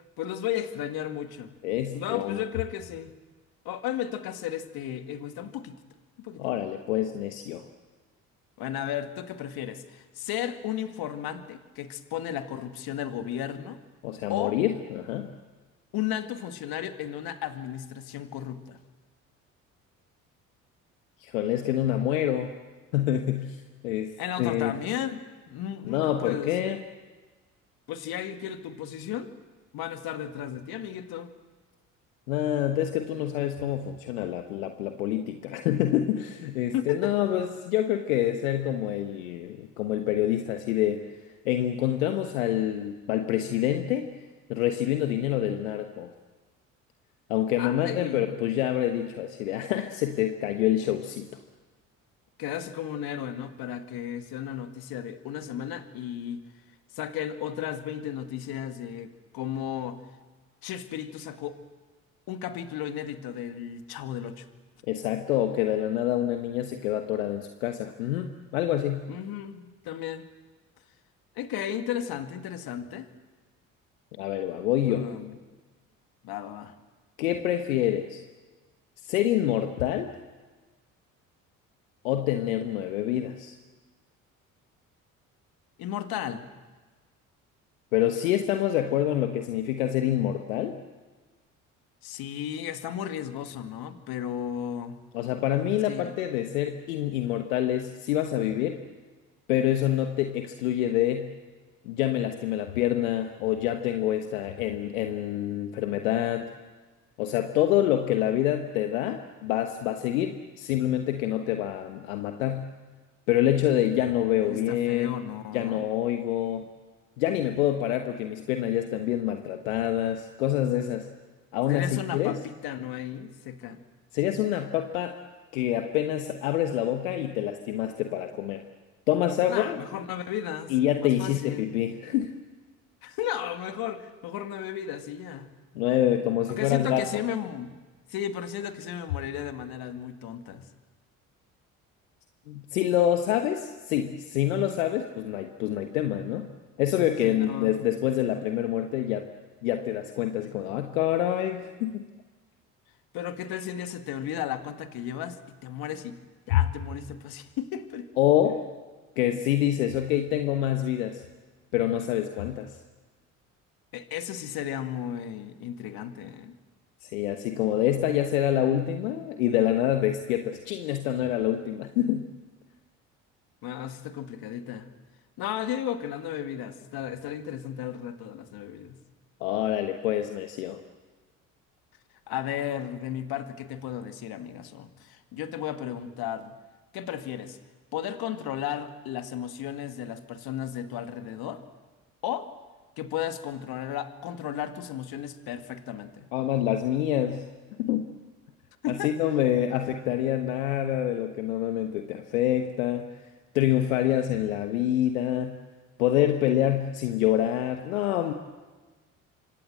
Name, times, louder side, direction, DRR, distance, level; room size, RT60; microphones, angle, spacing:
voice 1, 0.2-1.6 1.9-3.1 3.7-5.8 6.2-6.5 8.6-13.8 14.3-14.6 15.9-18.8 24.2-25.2 25.5-26.8 27.9-29.3 29.7-31.3 36.7-37.2 47.6-48.2 52.4-56.4 56.9-60.0 60.6-61.6 62.3-64.5 69.1-70.3 71.4-73.1 74.9-75.4 76.2-76.7 85.8-86.5 92.0-95.0 95.9-96.2 114.3-115.8 121.7-123.8 129.5-131.7 133.0-135.5 136.6-137.7 138.1-140.7 147.2-147.8 153.1-156.2 156.5-158.1 163.9-166.6 173.6-174.9 175.4-179.0 182.3-186.6 186.9-187.6 187.9-191.6 192.2-192.5 193.0-196.3 198.8-199.1, left 10 dB, 60° left, 8 dB, 2.1 m, -34 dB
voice 2, 1.6-2.4 6.4-7.6 14.0-15.3 21.2-22.5 22.9-24.1 24.4-24.7 25.8-26.8 32.3-41.1 41.4-44.1 44.5-46.1 47.3-51.3 64.9-69.0 74.2-75.1 77.2-78.2 79.0-80.1 82.0-83.6 87.9-90.8 95.1-98.8 99.5-101.3 101.8-106.5 107.2-112.7 113.3-115.1 115.5-116.7 117.2-121.1 121.5-122.4 124.1-125.2 125.5-128.6 129.1-129.8 130.7-132.3 135.7-137.2 142.5-146.5 146.8-149.3 149.6-152.0 156.5-156.6 158.2-158.6 159.2-161.2 161.7-162.8 167.0-172.2 179.4-180.8 196.3-197.4 197.8-198.1 198.9-203.1 203.5-205.6 206.0-208.3, left 12 dB, 80° left, 6 dB, 1.3 m, -26 dB
28.0 x 25.5 x 7.8 m, 1.3 s
hypercardioid pair, 55°, 40 cm